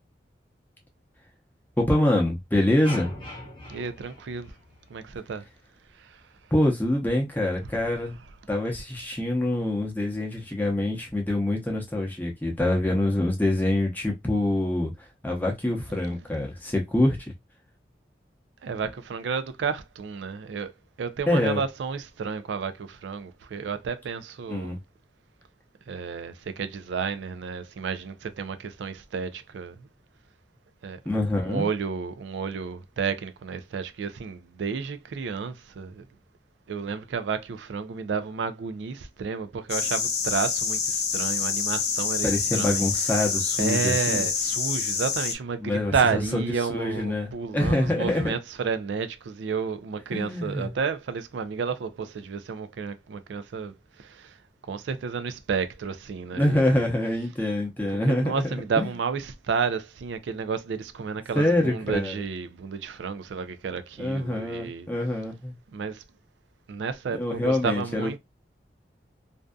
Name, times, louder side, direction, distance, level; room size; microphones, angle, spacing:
voice 1, 1.8-3.1 6.5-8.2 8.5-14.9 15.2-17.3 21.3-21.6 24.5-24.8 31.1-31.7 42.2-44.2 45.6-46.4 46.7-48.3 50.1-50.7 56.3-58.4 58.8-58.9 61.3-62.2 64.0-65.5 67.1-68.2, left 1 dB, 10° left, 0.6 m, -25 dB
sound 1, 2.8-5.1, left 1 dB, 30° left, 1.0 m, -41 dB
voice 2, 3.7-4.5 4.9-5.5 6.0-6.2 18.6-20.7 21.0-24.8 25.9-29.9 30.8-31.0 31.4-36.1 36.7-42.8 43.6-54.4 54.7-56.9 58.1-64.9 65.7-66.0 66.7-68.2, right 5 dB, 85° right, 0.4 m, -31 dB
sound 2, 39.7-45.3, left 6 dB, 65° left, 0.5 m, -27 dB
2.6 x 2.3 x 2.2 m
head